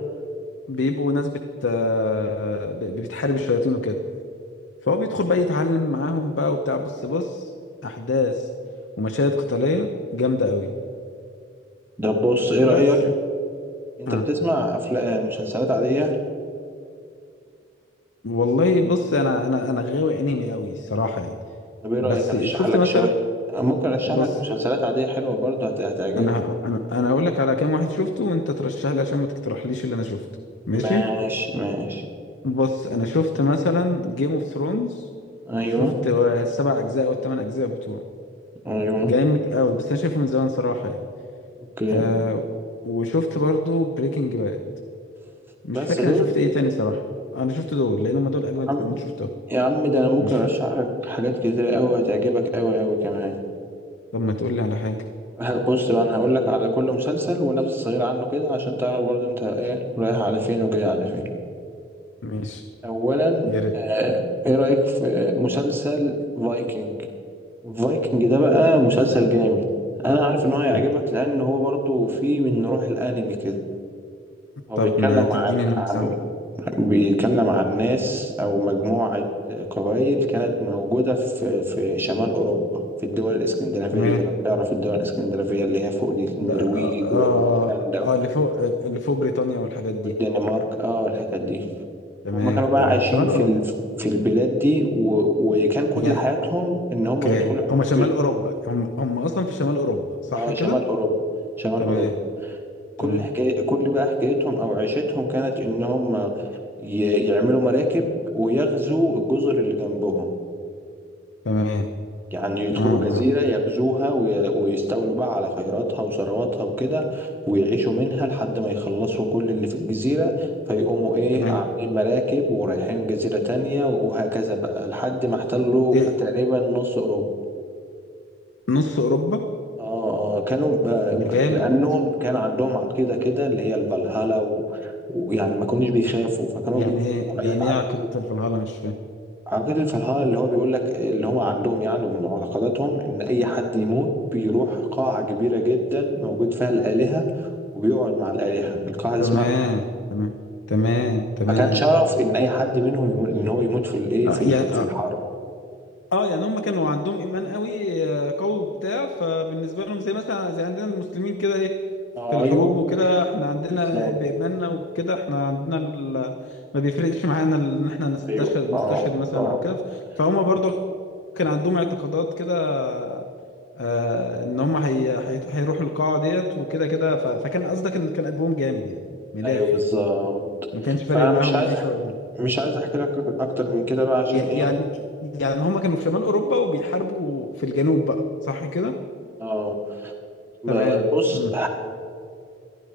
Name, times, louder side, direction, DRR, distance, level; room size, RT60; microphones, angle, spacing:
voice 1, 0.7-4.0 4.9-7.5 7.8-8.5 9.0-10.7 12.6-13.1 14.1-14.2 18.2-21.3 22.0-23.1 24.1-24.3 26.1-30.2 30.7-31.1 32.4-35.1 35.8-38.0 39.1-41.0 41.9-42.4 42.8-44.6 45.6-47.0 47.3-49.3 50.2-50.4 54.1-55.0 62.2-62.6 63.5-63.7 70.7-70.9 74.8-76.1 83.9-84.2 86.4-87.7 88.0-90.1 92.2-93.5 96.0-96.2 97.2-100.8 101.8-102.1 103.0-103.2 111.4-111.9 112.8-113.2 121.3-121.6 125.9-126.1 128.7-129.4 131.2-131.7 136.7-138.9 149.2-149.8 150.1-150.3 150.7-151.8 154.2-154.9 156.1-161.7 162.3-169.8 170.2-170.7 171.3-173.2 173.8-179.0 179.3-179.6 180.7-182.1 184.3-184.9 185.2-188.9 190.7-191.0 191.3-191.5, left 2 dB, 75° left, 5 dB, 0.7 m, -23 dB
voice 2, 12.0-13.0 14.0-16.1 21.8-23.1 23.5-26.3 30.7-32.0 35.5-35.9 38.6-39.1 41.6-42.1 45.7-46.3 48.7-48.8 49.5-53.4 55.4-61.3 62.8-64.2 64.4-67.1 67.6-69.6 70.0-73.6 74.7-76.2 76.6-82.7 83.0-87.3 87.7-88.1 90.0-91.6 92.3-97.7 97.9-98.1 100.3-101.1 101.6-102.1 102.4-102.6 103.0-106.3 106.8-110.3 112.3-127.2 129.8-136.9 137.3-137.7 139.5-147.5 147.7-149.5 151.5-155.2 162.2-162.7 163.9-164.1 168.3-169.1 169.3-169.6 179.4-180.4 181.1-181.8 182.4-184.6 189.4-190.1 190.6-191.7, equal, 10° right, 3 dB, 1.3 m, -23 dB
14.5 x 11.0 x 5.1 m, 2.4 s
head